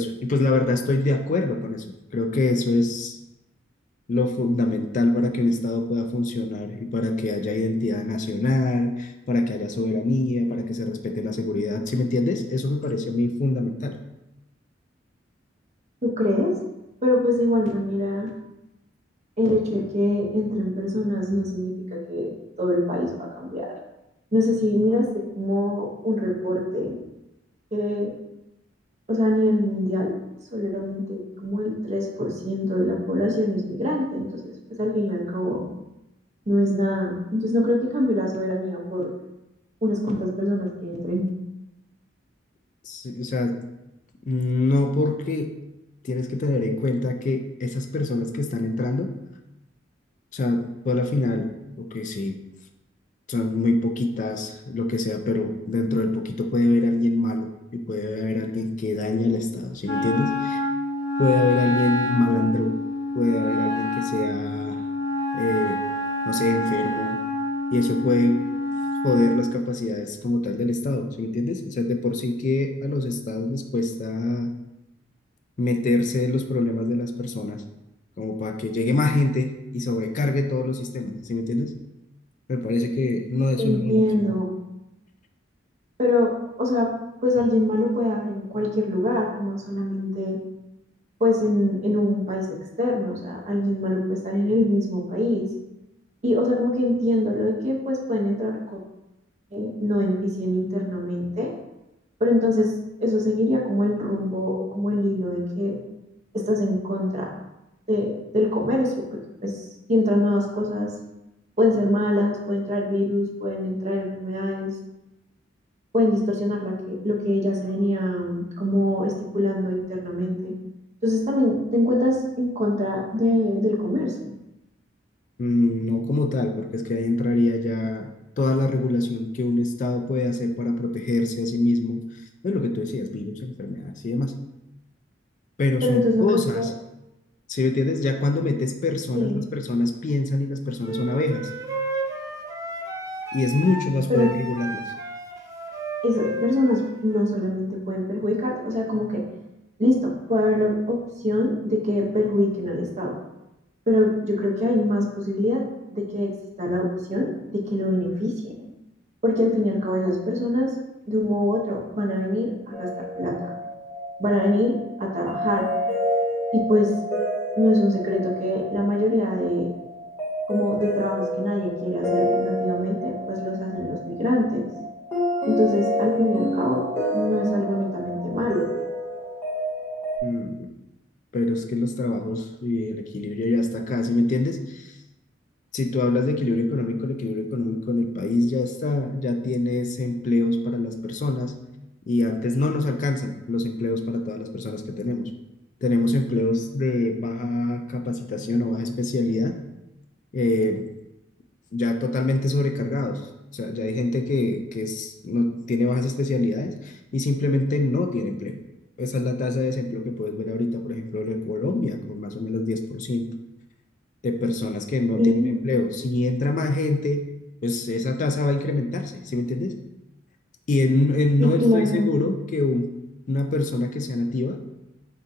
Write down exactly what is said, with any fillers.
Y pues la verdad estoy de acuerdo con eso. Creo que eso es lo fundamental para que un Estado pueda funcionar y para que haya identidad nacional, para que haya soberanía, para que se respete la seguridad. ¿Sí me entiendes? Eso me parece a mí fundamental. ¿Tú crees? Pero pues de igual manera, el hecho de que entren personas no significa que todo el país va a cambiar. No sé si miraste como un reporte que, o sea, a nivel mundial, solamente como el tres por ciento de la población es migrante, entonces pues al fin y al cabo no es nada. Entonces no creo que cambie la soberanía por unas cuantas personas que entren. Sí, o sea, no, porque tienes que tener en cuenta que esas personas que están entrando, o sea, por la final, ok, sí, son muy poquitas, lo que sea, pero dentro del poquito puede haber alguien malo y puede haber alguien que daña al Estado, ¿sí me entiendes? Puede haber alguien malandro, puede haber alguien que sea, eh, no sé, enfermo, y eso puede joder las capacidades como tal del Estado, ¿sí me entiendes? O sea, de por sí que a los Estados les cuesta meterse en los problemas de las personas, como para que llegue más gente y sobrecargue todos los sistemas, ¿sí me entiendes? Me parece que no es una buena opción. Entiendo, pero, o sea, pues alguien malo puede haber en cualquier lugar, no solamente pues en, en un país externo, o sea, alguien malo puede estar en el mismo país. Y, o sea, como que entiendo lo de que pues pueden entrar con eh, no envicien internamente, pero entonces eso seguiría como el rumbo, como el hilo de que estás en contra de- del comercio, porque pues si entran nuevas cosas, pueden ser malas, pueden entrar virus, pueden entrar enfermedades, pueden distorsionar lo que, lo que ya se venía como estipulando internamente. Entonces también te encuentras en contra de- del comercio. Mm, No como tal, porque es que ahí entraría ya toda la regulación que un Estado puede hacer para protegerse a sí mismo, es lo que tú decías, virus, enfermedades y demás. Pero Pero son entonces no crees que, cosas, ¿sí me entiendes? Ya cuando metes personas, las sí, personas piensan y las personas son abejas, y es mucho más pero poder regularlas. esas personas no solamente pueden perjudicar, o sea, como que, listo, puede haber la opción de que perjudiquen al Estado, pero yo creo que hay más posibilidad de que exista la opción de que lo beneficien, porque al fin y al cabo esas personas, de un modo u otro, van a venir a gastar plata, van a venir a trabajar, y pues no es un secreto que la mayoría de, como de trabajos que nadie quiere hacer nativamente, pues los hacen los migrantes. Entonces, al fin y al cabo, no es algo netamente malo. Mm, Pero es que los trabajos y el equilibrio ya está acá, ¿sí me entiendes? Si tú hablas de equilibrio económico, el equilibrio económico en el país ya está, ya tienes empleos para las personas y antes no nos alcanzan los empleos para todas las personas que tenemos. Tenemos empleos de baja capacitación o baja especialidad, eh, ya totalmente sobrecargados. O sea, ya hay gente que, que es- no tiene bajas especialidades y simplemente no tiene empleo. Esa es la tasa de desempleo que puedes ver ahorita, por ejemplo, en Colombia, con más o menos diez por ciento de personas que no tienen Sí, empleo. Si entra más gente, pues esa tasa va a incrementarse, ¿sí me entiendes? Y en- en- no y estoy claro, seguro que un- una persona que sea nativa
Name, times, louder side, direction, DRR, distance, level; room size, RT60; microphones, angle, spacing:
voice 1, 0.0-1.8 2.1-3.2 4.1-14.0 42.8-43.6 44.2-45.6 46.0-49.1 50.3-51.5 51.8-52.4 53.3-60.6 61.2-62.8 63.1-64.9 65.3-65.8 66.3-67.2 67.7-68.4 69.0-74.6 75.6-77.6 78.2-81.8 82.5-84.1 125.4-132.1 132.4-134.4 135.6-136.7 137.5-141.5 143.3-144.9 180.2-180.7 181.3-184.9 185.7-191.5 192.1-195.3 195.8-199.6 200.3-200.9 201.7-203.3 203.5-208.6 209.0-213.3 214.2-217.3 217.6-219.8 220.7-222.9 223.3-224.6, left 2 dB, 40° left, 6 dB, 0.3 m, -25 dB
voice 2, 16.0-16.5 17.0-18.3 19.4-23.7 24.3-27.0 27.7-28.1 29.1-30.1 30.5-35.7 36.5-39.1 39.8-41.3 83.6-84.5 86.0-86.9 87.2-90.4 91.2-95.5 96.2-98.8 99.5-101.5 102.2-102.7 103.0-105.8 106.3-107.3 107.9-109.6 109.9-110.9 111.6-114.7 115.9-120.5 121.0-124.3 135.8-136.7 139.1-139.4 144.1-144.3 146.0-149.2 149.8-153.1 153.9-155.6 155.9-156.3 156.6-158.5 159.2-160.7 161.1-162.9 163.2-163.5 164.2-165.7 166.5-166.9 167.6-169.7 170.5-174.7 175.5-176.8 177.1-178.7 215.1-215.6 221.4-222.1, left 1 dB, 40° right, -1 dB, 0.8 m, -24 dB
Wind instrument woodwind instrument, 59.8-69.4, left 1 dB, 70° left, 1.0 m, -27 dB
sound 1, 140.8-147.3, right 2 dB, 20° right, 0.5 m, -32 dB
sound 2, 162.7-180.2, equal, 15° left, 1.1 m, -29 dB
4.5 x 3.7 x 2.7 m, 0.92 s
head